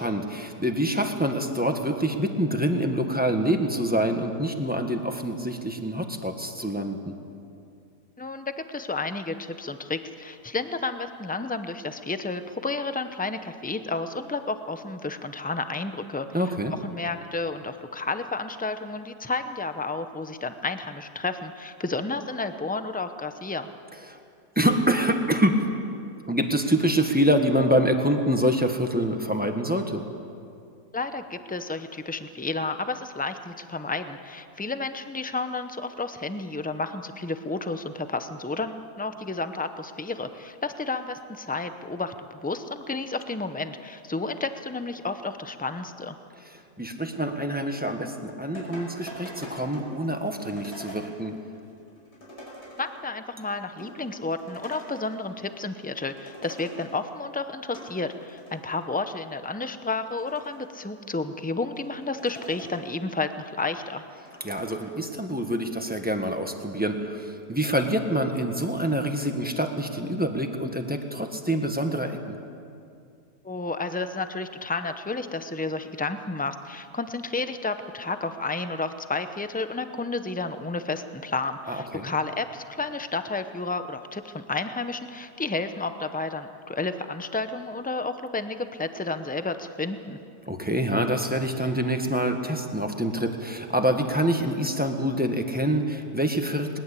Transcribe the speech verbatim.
Spannend. Wie schafft man es dort wirklich mittendrin im lokalen Leben zu sein und nicht nur an den offensichtlichen Hotspots zu landen? Nun, da gibt es so einige Tipps und Tricks. Schlendere am besten langsam durch das Viertel, probiere dann kleine Cafés aus und bleib auch offen für spontane Eindrücke. Okay. Wochenmärkte und auch lokale Veranstaltungen, die zeigen dir aber auch, wo sich dann Einheimische treffen, besonders in Elborn oder auch Garcia. Gibt es typische Fehler, die man beim Erkunden solcher Viertel vermeiden sollte? Leider gibt es solche typischen Fehler, aber es ist leicht, sie zu vermeiden. Viele Menschen, die schauen dann zu oft aufs Handy oder machen zu viele Fotos und verpassen so dann auch die gesamte Atmosphäre. Lass dir da am besten Zeit, beobachte bewusst und genieß auch den Moment. So entdeckst du nämlich oft auch das Spannendste. Wie spricht man Einheimische am besten an, um ins Gespräch zu kommen, ohne aufdringlich zu wirken? Frag da einfach mal nach Lieblingsorten oder auch besonderen Tipps im Viertel. Das wirkt dann offen und auch interessiert. Ein paar Worte in der Landessprache oder auch ein Bezug zur Umgebung, die machen das Gespräch dann ebenfalls noch leichter. Ja, also in Istanbul würde ich das ja gern mal ausprobieren. Wie verliert man in so einer riesigen Stadt nicht den Überblick und entdeckt trotzdem besondere Ecken? Oh, also das ist natürlich total natürlich, dass du dir solche Gedanken machst. Konzentriere dich da pro Tag auf ein oder auch zwei Viertel und erkunde sie dann ohne festen Plan. Ah, okay. Lokale Apps, kleine Stadtteilführer oder auch Tipps von Einheimischen, die helfen auch dabei, dann aktuelle Veranstaltungen oder auch lebendige Plätze dann selber zu finden. Okay, ja, das werde ich dann demnächst mal testen auf dem Trip. Aber wie kann ich in Istanbul denn erkennen, welche Viertel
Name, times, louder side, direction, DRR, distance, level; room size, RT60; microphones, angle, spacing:
voice 1, 0.0-7.1 16.3-16.7 24.1-24.2 24.5-25.7 26.3-30.0 46.4-51.3 64.4-72.4 81.7-82.1 90.5-96.8, equal, 5° right, 4 dB, 1.5 m, -26 dB
voice 2, 8.2-16.3 16.8-23.7 30.9-46.1 52.8-64.0 73.4-90.2, left 3 dB, 10° left, 9 dB, 0.4 m, -31 dB
sound 1, 48.5-53.2 53.5-53.6 53.8-55.6 55.8-57.2 57.6-58.8 59.3-59.5 59.9-61.2 61.8-63.1 63.5-65.0, equal, 90° left, 5.9 m, -44 dB
20.5 x 20.5 x 8.5 m, 2.4 s
omnidirectional pair, 1.7 m